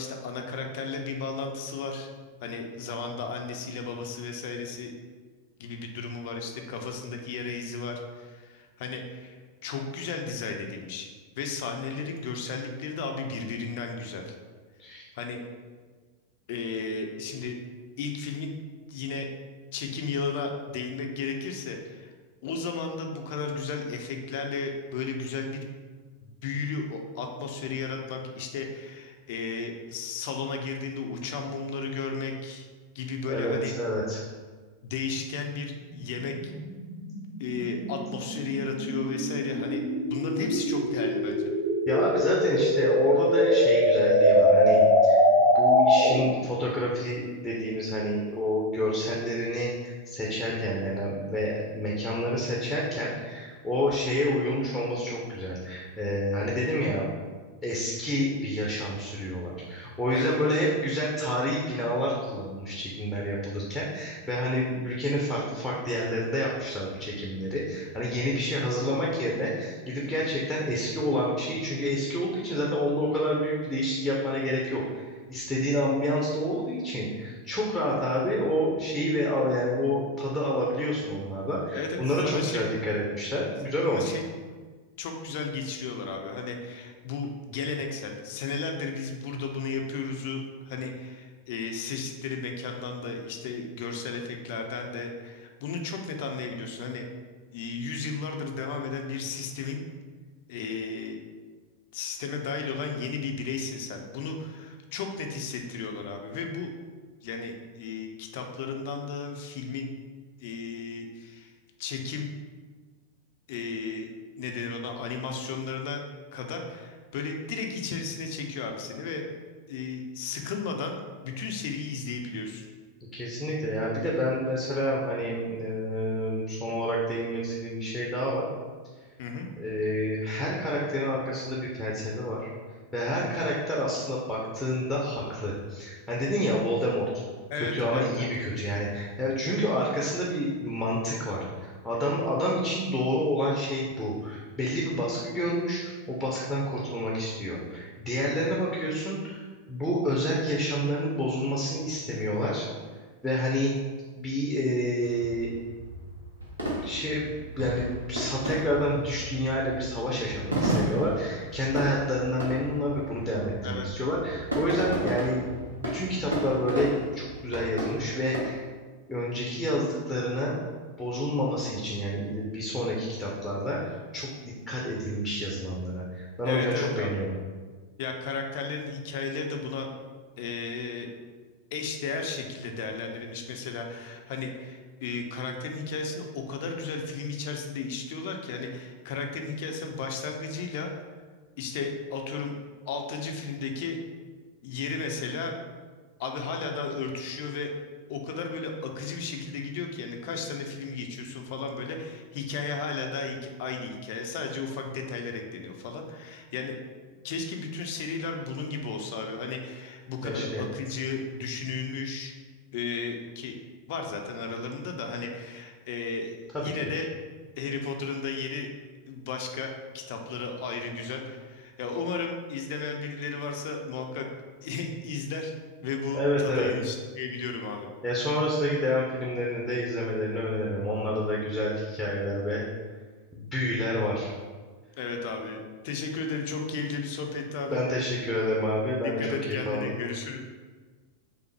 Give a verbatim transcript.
işte ana karakterle bir bağlantısı var. Hani zamanda annesiyle babası vesairesi gibi bir durumu var. İşte kafasındaki yara izi var. Hani çok güzel dizayn edilmiş. Ve sahnelerin görsellikleri de abi birbirinden güzel. Hani eee, şimdi ilk filmin yine çekim yılına değinmek gerekirse o zaman da bu kadar güzel efektlerle böyle güzel bir büyülü o atmosferi yaratmak işte eee, salona girdiğinde uçan mumları görmek gibi böyle Evet, hani evet. değişken bir yemek eee, atmosferi yaratıyor vesaire. Hani bunların hepsi çok değerli bence. Ya abi zaten işte orada da şey güzelliği var. Hani bu işin fotoğrafi dediğimiz hani o görsellerini seçerken yani ve mekanları seçerken o şeye uyulmuş olması çok güzel. Ee, hani dedim ya eski bir yaşam sürüyorlar. O yüzden Evet. böyle hep güzel tarihi binalar kullanılmış çekimler yapılırken ve hani ülkenin farklı farklı yerlerinde yapmışlar bu çekimleri. Hani yeni bir şey hazırlamak yerine gidip gerçekten eski olan bir şeyi çünkü eski olduğu için zaten onda o kadar büyük bir değişiklik yapmana gerek yok. İstediğin ambiyans da olduğu için çok rahat abi o şeyi ve al yani o tadı alabiliyorsun onlardan. Evet, evet, Bunlara zaman çok güzel şey dikkat etmişler. Güzel zaman olmuş. şey çok güzel geçiriyorlar abi. Hani bu geleneksel. Senelerdir biz burada bunu yapıyoruzu hani e, seçtikleri mekandan da işte görsel efektlerden de bunu çok net anlayabiliyorsun. Hani e, yüzyıllardır devam eden bir sistemin e, sisteme dahil olan yeni bir bireysin sen. Bunu çok net hissettiriyorlar abi ve bu yani e, kitaplarından da filmin e, çekim e, ne denir ona animasyonlarına kadar böyle direkt içerisine çekiyor abi seni ve e, sıkılmadan bütün seriyi izleyebiliyorsun. Kesinlikle ya. Bir de ben mesela hani e, son olarak değinmek istediğim bir şey daha var. Hı hı. E, her karakterin arkasında bir felsefe var. Ve her karakter aslında baktığında haklı. Hani dedin ya Voldemort kötü Evet, ama evet, iyi bir evet. kötü yani. Yani çünkü arkasında bir mantık var. Adam adam için doğru olan şey bu. Belli bir baskı görmüş, o baskıdan kurtulmak istiyor. Diğerlerine bakıyorsun, bu özel yaşamlarının bozulmasını istemiyorlar ve hani bir eee, şey yani sa- tekrardan düş dünyayla bir savaş yaşamak istemiyorlar. Kendi hayatlarından memnunlar ve bunu devam ettirmek Evet. istiyorlar. O yüzden yani bütün kitaplar böyle çok güzel yazılmış ve önceki yazdıklarına bozulmaması için yani bir sonraki kitaplarda çok dikkat edilmiş yazılanlara. Ben o yüzden Evet, çok evet abi. beğeniyorum. Ya karakterlerin hikayeleri de buna eee eş değer şekilde değerlendirilmiş. Mesela hani e, karakterin hikayesini o kadar güzel film içerisinde işliyorlar ki hani karakterin hikayesinin başlangıcıyla işte atıyorum altıncı filmdeki yeri mesela abi hala da örtüşüyor ve o kadar böyle akıcı bir şekilde gidiyor ki yani kaç tane film geçiyorsun falan böyle hikaye hala da hik- aynı hikaye sadece ufak detaylar ekleniyor falan. Yani keşke bütün seriler bunun gibi olsa abi. Hani bu kadar Keşke. akıcı, düşünülmüş e, ki var zaten aralarında da hani e, Tabii yine ki. de Harry Potter'ın da yeni başka kitapları ayrı güzel. Ya umarım izlemeyen birileri varsa muhakkak izler ve bu Evet tada evet. erişir diye biliyorum abi. Ya sonrasındaki devam filmlerini de izlemelerini öneririm. Onlarda da güzel hikayeler ve büyüler var. Evet abi. Teşekkür ederim. Çok keyifli bir sohbetti abi. Ben teşekkür ederim abi. Ben de Dikkat çok et keyif kendine. aldım. Görüşürüz.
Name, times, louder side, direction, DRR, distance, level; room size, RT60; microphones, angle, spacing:
voice 1, 0.0-2.1 2.4-4.9 5.6-9.4 9.6-11.1 11.4-14.3 15.2-15.4 16.5-17.6 18.0-18.5 18.9-19.3 19.7-22.1 22.4-25.7 26.2-32.7 32.9-33.7 34.8-36.5 37.4-41.5 60.1-60.4 81.7-82.7 83.8-84.2 85.0-97.1 97.5-99.8 100.5-101.2 101.9-106.7 107.2-109.9 110.4-111.5 111.8-112.3 113.5-114.1 114.4-116.0 116.3-119.2 119.7-121.0 121.2-122.6 129.2-129.5 137.5-138.3 163.6-163.9 176.5-177.1 178.0-179.9 180.4-181.1 181.7-190.9 191.6-192.5 192.9-194.0 194.6-195.5 196.2-197.7 198.1-206.8 207.2-212.3 212.7-213.5 213.9-217.1 217.6-218.7 219.1-224.3 224.6-225.5 225.8-227.9 235.0-237.8 239.0-240.4, left 5 dB, 50° left, 3 dB, 0.5 m, -34 dB
voice 2, 33.3-34.2 41.9-57.1 57.6-84.2 123.0-128.4 129.6-132.5 132.9-137.1 137.7-152.7 153.2-153.7 154.2-155.5 156.8-165.4 165.8-168.6 169.1-170.6 171.0-177.3 210.2-210.6 216.5-216.7 226.1-226.7 228.0-232.6 233.3-234.3 237.7-239.4 239.6-239.9, equal, 5° left, -4 dB, 0.7 m, -29 dB
sound 1, 35.2-46.4, equal, 40° right, 1.5 m, -23 dB
sound 2, 155.0-168.4, right 1 dB, 75° right, 0.7 m, -33 dB
5.2 x 2.1 x 3.2 m, 1.4 s
figure-of-eight pair, 90°, 0 cm